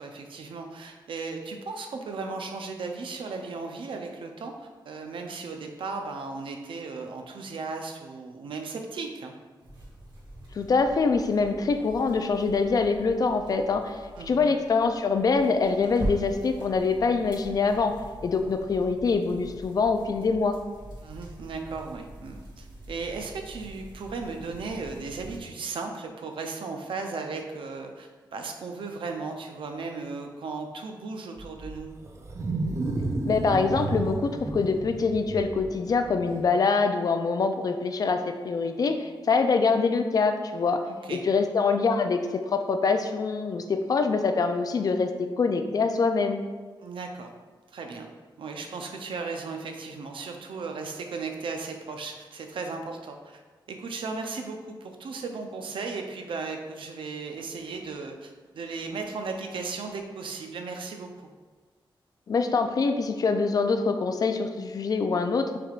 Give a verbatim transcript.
Effectivement. Et tu penses qu'on peut vraiment changer d'avis sur la vie en ville avec le temps? Heu, même si au départ, ben, on était, heu, enthousiaste ou ou même sceptique, hein? Tout à fait, oui, c'est même très courant de changer d'avis avec le temps, en fait, hein. Puis tu vois, l'expérience urbaine, elle révèle des aspects qu'on n'avait pas imaginés avant, et donc nos priorités évoluent souvent au fil des mois. Mmh. D'accord, oui. Mmh. Et est-ce que tu pourrais me donner, heu, des habitudes simples pour rester en phase avec, heu, bah, ce qu'on veut vraiment, tu vois? Même, heu, quand tout bouge autour de nous? Mais par exemple, beaucoup trouvent que de petits rituels quotidiens comme une balade ou un moment pour réfléchir à ses priorités, ça aide à garder le cap, tu vois. Et puis OK. rester en lien avec ses propres passions ou ses proches, ben, ça permet aussi de rester connecté à soi-même. D'accord, très bien. Oui, je pense que tu as raison, effectivement. Surtout, heu, rester connecté à ses proches, c'est très important. Écoute, je te remercie beaucoup pour tous ces bons conseils et puis, bah, écoute, je vais essayer de de les mettre en application dès que possible. Merci beaucoup. Ben, je t'en prie, et puis si tu as besoin d'autres conseils sur ce sujet ou un autre,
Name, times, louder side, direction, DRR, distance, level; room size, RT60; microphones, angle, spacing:
voice 1, 0.0-9.3 14.2-14.3 21.0-31.9 40.9-41.2 46.8-47.3 47.7-48.1 48.4-53.4 53.7-61.3, right 4 dB, 80° right, 4 dB, 0.5 m, -36 dB
sound 1, 9.6-25.4, right 1 dB, 55° right, 1.2 m, -42 dB
voice 2, 10.6-14.0 14.3-17.9 18.2-20.6 33.2-40.8 41.1-42.3 42.5-46.4 62.3-65.6, left 4 dB, 45° left, 7 dB, 0.3 m, -24 dB
Wild animals, 31.4-36.4, right 3 dB, 35° right, 0.4 m, -32 dB
6.5 x 3.4 x 2.4 m, 1.4 s
wide cardioid pair, 175°, 9 cm